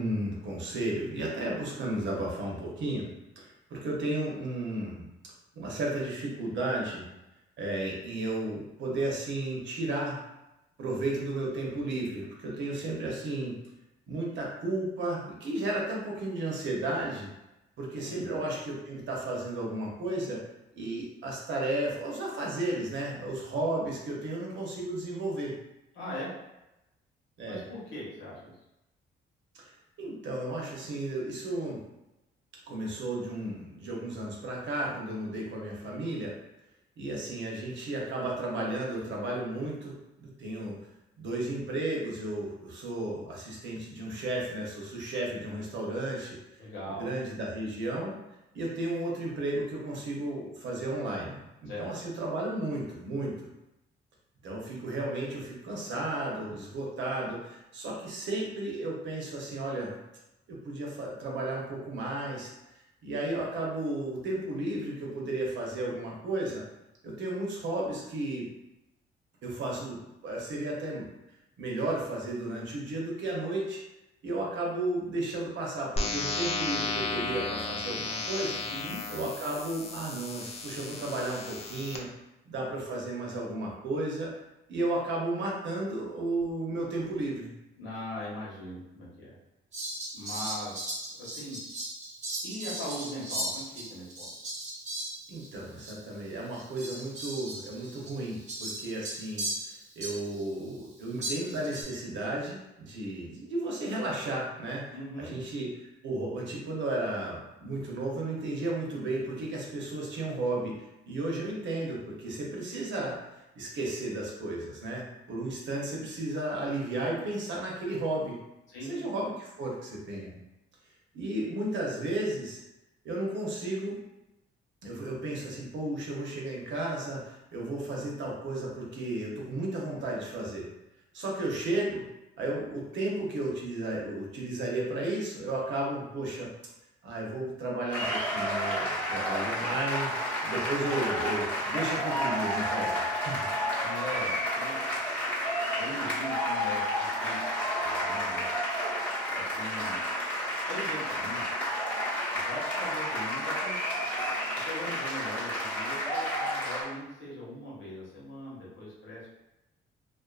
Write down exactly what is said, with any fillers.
um conselho e até buscando desabafar um pouquinho, porque eu tenho um, uma certa dificuldade é, em eu poder assim tirar proveito do meu tempo livre, porque eu tenho sempre assim muita culpa, que gera até um pouquinho de ansiedade, porque sempre eu acho que eu tenho que estar fazendo alguma coisa e as tarefas, os afazeres, né, os hobbies que eu tenho eu não consigo desenvolver. Ah, é? É. Mas por que você acha isso? Então, eu acho assim, isso começou de, um, de alguns anos para cá, quando eu mudei com a minha família, e assim, a gente acaba trabalhando, eu trabalho muito, eu tenho dois empregos, eu, eu sou assistente de um chefe, né, sou sous-chefe de um restaurante Legal. grande da região, e eu tenho um outro emprego que eu consigo fazer online. Então, assim, eu trabalho muito, muito. Então eu fico realmente, eu fico cansado, esgotado, só que sempre eu penso assim, olha, eu podia trabalhar um pouco mais, e aí eu acabo, o tempo livre que eu poderia fazer alguma coisa, eu tenho muitos hobbies que eu faço, seria até melhor fazer durante o dia do que à noite, e eu acabo deixando passar, porque o tempo livre que eu poderia fazer alguma coisa, eu acabo, ah não, puxa, eu vou trabalhar um pouquinho, dá para fazer mais alguma coisa, e eu acabo matando o meu tempo livre. Ah, imagino como é que é. Mas, assim, e a saúde mental? Como é que fica nesse ponto? Então, exatamente, é uma coisa muito, é muito ruim, porque assim, eu, eu entendo da necessidade de, de você relaxar, né? Uhum. A gente, o, tipo, quando eu era muito novo, eu não entendia muito bem por que, que as pessoas tinham hobby. E hoje eu entendo, porque você precisa esquecer das coisas, né? Por um instante você precisa aliviar e pensar naquele hobby, Sim. seja o hobby que for que você tenha. E muitas vezes eu não consigo, eu, eu penso assim, poxa, eu vou chegar em casa, eu vou fazer tal coisa porque eu tô com muita vontade de fazer. Só que eu chego, aí eu, o tempo que eu utilizaria, eu utilizaria para isso, eu acabo, poxa, ah, eu vou trabalhar um pouquinho, trabalho online, depois eu, eu deixa eu concluir, então. Seja uma vez a semana, depois preste.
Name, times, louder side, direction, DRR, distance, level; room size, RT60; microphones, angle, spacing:
voice 1, 0.0-3.1 3.4-5.0 5.5-7.1 7.6-10.2 10.8-13.5 14.1-17.3 17.8-20.4 20.7-25.6 27.4-27.6 29.5-29.6 30.0-31.8 32.7-36.3 37.0-40.8 41.2-46.6 46.9-48.1 48.5-53.5 54.4-60.0 60.5-62.5 63.0-66.6 67.0-68.5 69.4-71.0 71.6-73.8 74.2-78.6 79.1-82.1 82.5-84.3 84.7-87.5 95.3-99.4 100.0-104.8 105.2-105.7 106.0-110.7 111.1-113.2 113.5-118.4 118.8-120.3 121.1-122.6 123.0-124.0 124.8-130.7 131.1-132.0 132.4-136.5 137.0-140.1 140.4-143.5, right 2 dB, 70° right, -2 dB, 0.8 m, -33 dB
voice 2, 25.9-26.3 27.5-28.5 46.6-47.0 51.7-51.9 78.7-79.0 87.8-89.3 90.1-91.6 92.4-94.3 104.9-105.3 118.7-118.9 143.8-144.8 145.8-148.4 149.3-150.0 150.7-151.4 152.4-153.8 154.5-159.2, left 1 dB, 80° left, -6 dB, 1.1 m, -40 dB
sound 1, 76.0-82.0, left 3 dB, 30° left, 0.4 m, -34 dB
Fowl, 89.7-95.5 95.8-95.9 96.5-100.4 101.2-101.8, right 1 dB, 35° right, 0.8 m, -37 dB
sound 2, 137.9-156.8, equal, 10° left, 0.8 m, -31 dB
2.4 x 2.4 x 2.4 m, 0.92 s
cardioid pair, 90°, 20 cm